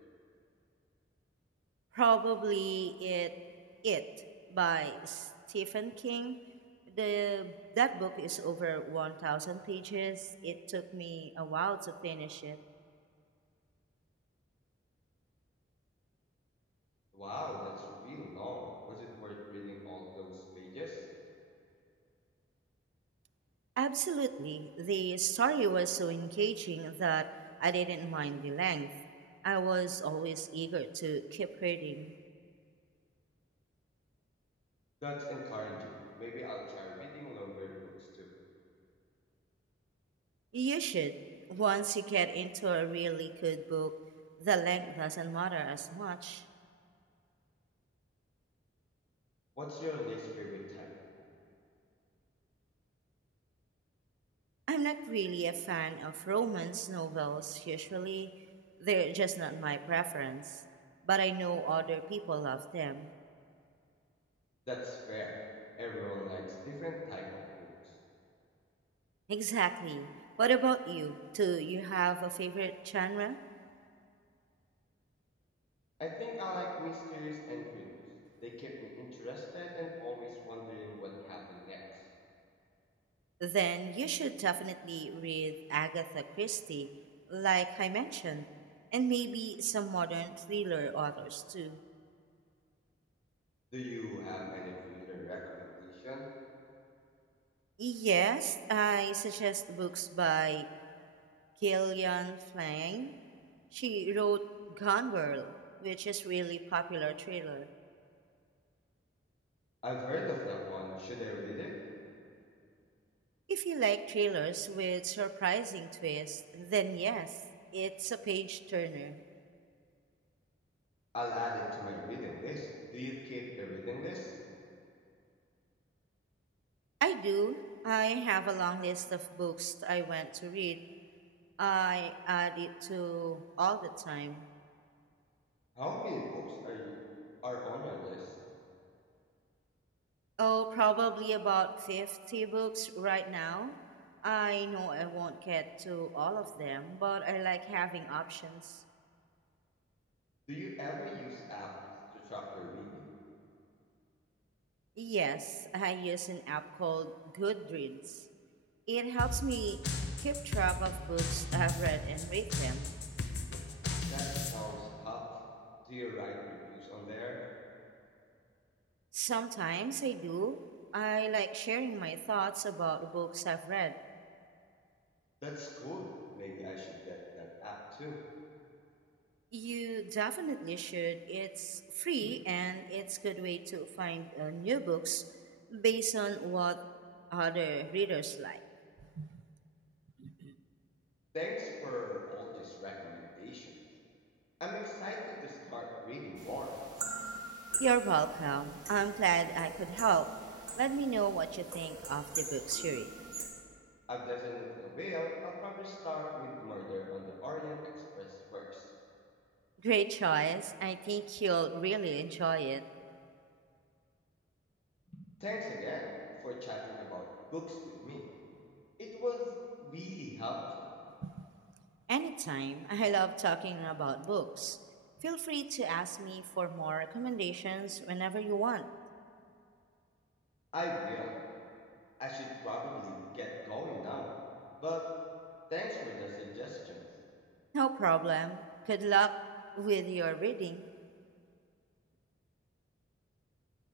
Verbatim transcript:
Probably it It by Stephen King. The that book is over one thousand pages. It took me a while to finish it. Wow, that's really long. Was it worth reading all those pages? Absolutely. The story was so engaging that I didn't mind the length. I was always eager to keep reading. That's encouraging. Maybe I'll try reading longer books too. You should. Once you get into a really good book, the length doesn't matter as much. What's your least favorite type? I'm not really a fan of romance novels usually. They're just not my preference. But I know other people love them. That's fair. Everyone likes different type of books. Exactly. What about you? Do you have a favorite genre? I think I like mysteries and thrillers. They keep me interested and always wondering what happened next. Then you should definitely read Agatha Christie, like I mentioned, and maybe some modern thriller authors too. Do you have any thriller recommendation? Yes, I suggest books by Gillian Flynn. She wrote Gone Girl, which is really popular thriller. I've heard of that one. Should I read it? If you like thrillers with surprising twists, then yes, it's a page turner. I'll add it to my reading list. Do you keep a reading list? I do. I have a long list of books I want to read. I add it to all the time. How many books are you are on your list? Oh, probably about fifty books right now. I know I won't get to all of them, but I like having options. Do you ever use apps to track your reading? Yes, I use an app called Goodreads. It helps me keep track of books I've read and rate them. That sounds helpful. Do you write reviews on there? Sometimes I do. I like sharing my thoughts about books I've read. That's cool. Maybe I should get that app too. You definitely should. It's free and it's a good way to find uh, new books based on what other readers like. Thanks for all these recommendations. I'm excited to start reading more. You're welcome. I'm glad I could help. Let me know what you think of the book series. I definitely will. I'll probably start with Murder on the Orient Express first. Great choice. I think you'll really enjoy it. Thanks again for chatting about books with me. It was really helpful. Anytime, I love talking about books. Feel free to ask me for more recommendations whenever you want. I will. I should probably get going now. But thanks for the suggestions. No problem. Good luck with your reading.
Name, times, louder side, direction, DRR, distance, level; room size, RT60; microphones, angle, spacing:
voice 1, 1.9-3.3 3.8-4.0 4.5-5.3 5.5-6.4 6.9-12.6 23.8-27.3 27.6-28.9 29.4-32.2 40.5-41.1 41.5-43.9 44.4-46.4 54.7-58.3 58.8-60.4 61.0-63.1 69.3-70.1 70.4-73.4 83.4-86.9 87.3-88.5 88.9-91.8 97.8-100.7 101.6-103.1 103.7-104.4 104.8-105.5 105.8-107.7 113.5-117.4 117.7-119.2 127.0-127.6 127.8-130.8 131.6-134.5 140.4-143.8 144.2-148.7 155.0-158.2 158.9-159.8 160.2-162.9 169.1-170.6 170.9-173.9 179.5-185.2 185.7-186.8 187.3-188.6 189.2-189.4 190.2-190.5 197.8-200.3 200.8-203.1 209.8-212.8 222.1-224.8 225.2-228.9 237.7-239.4 239.8-240.9, right 7 dB, 80° right, 14 dB, 0.3 m, -33 dB
voice 2, 17.1-21.1 35.0-38.3 49.6-50.9 64.7-65.4 65.8-67.9 76.0-78.0 78.4-81.8 93.7-96.2 109.8-111.7 121.1-124.4 135.7-136.9 137.4-138.3 150.5-151.7 152.1-153.0 164.1-165.5 165.8-167.4 175.4-176.1 176.3-178.1 191.3-193.7 194.6-196.7 204.1-207.8 208.1-208.9 215.1-216.1 216.4-217.3 217.5-218.2 219.0-219.5 219.8-220.9 230.7-231.3 232.2-234.3 234.8-235.0 235.7-237.0, left 1 dB, 35° left, -2 dB, 1.2 m, -41 dB
sound 1, 159.2-164.5, left 3 dB, 65° left, 0.8 m, -36 dB
sound 2, 196.4-203.4, right 3 dB, 20° right, 1.1 m, -43 dB
13.5 x 4.7 x 8.4 m, 2.4 s
head